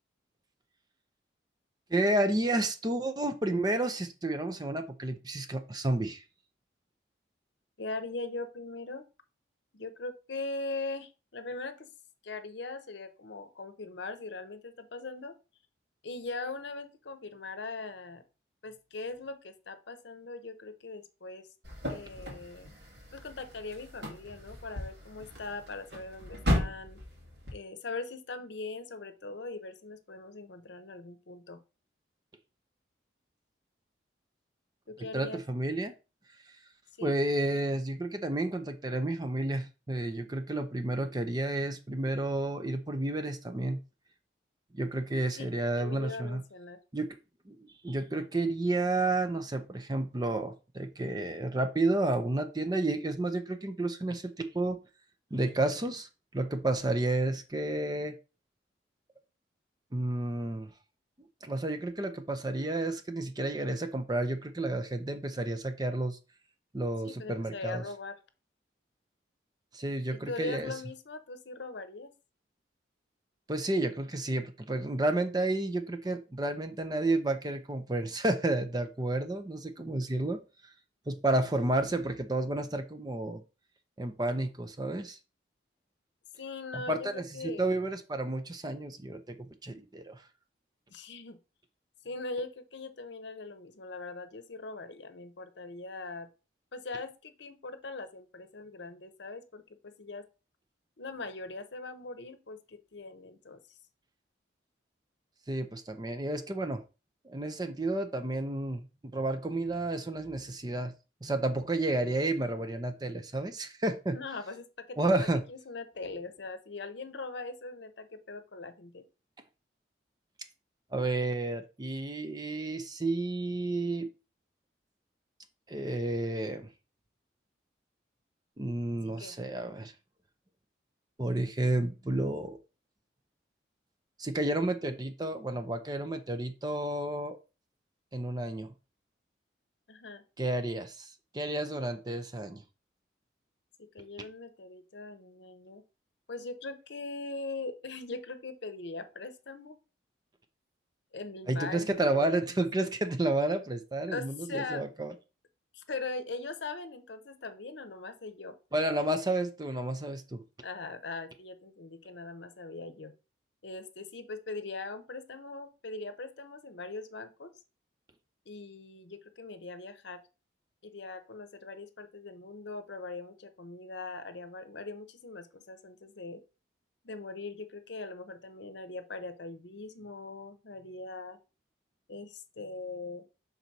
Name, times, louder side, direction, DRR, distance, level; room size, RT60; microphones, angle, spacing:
voice 1, 1.9-6.2 35.1-35.9 37.0-43.8 44.7-46.4 46.9-47.2 47.5-47.6 47.8-54.8 55.3-58.2 59.9-60.7 61.4-66.2 66.7-67.8 69.7-70.7 73.5-80.4 81.1-83.4 84.0-85.2 86.7-89.4 89.6-90.2 105.5-106.8 107.2-108.9 109.1-110.9 111.2-114.2 115.0-115.4 120.9-124.1 125.7-126.7 128.6-129.9 131.2-132.6 134.2-137.4 138.1-138.7 140.4-142.6 151.5-155.1 158.7-160.4, right 2 dB, 20° right, 7 dB, 0.6 m, -31 dB
voice 2, 7.8-9.0 9.7-11.9 12.2-15.3 16.0-18.2 18.6-21.5 21.9-22.7 23.1-27.0 27.5-31.6 34.9-35.4 37.0-37.2 45.4-45.5 45.8-46.8 67.0-68.2 70.1-72.1 86.4-87.8 90.9-91.4 92.0-96.3 96.7-100.3 101.0-103.6 114.1-115.0 115.5-119.0 129.2-129.3 139.9-140.2 143.8-145.8 146.3-149.8 151.1-152.5 152.8-152.9 154.1-154.8 155.7-158.6 160.6-163.1 163.6-167.5 168.5-170.2 170.8-176.4 177.0-181.4 182.1-183.2, left 3 dB, 70° left, 10 dB, 0.8 m, -40 dB
sound 1, 21.6-27.5, left 1 dB, 60° right, 2.5 m, -36 dB
6.1 x 4.0 x 4.1 m, 0.31 s
head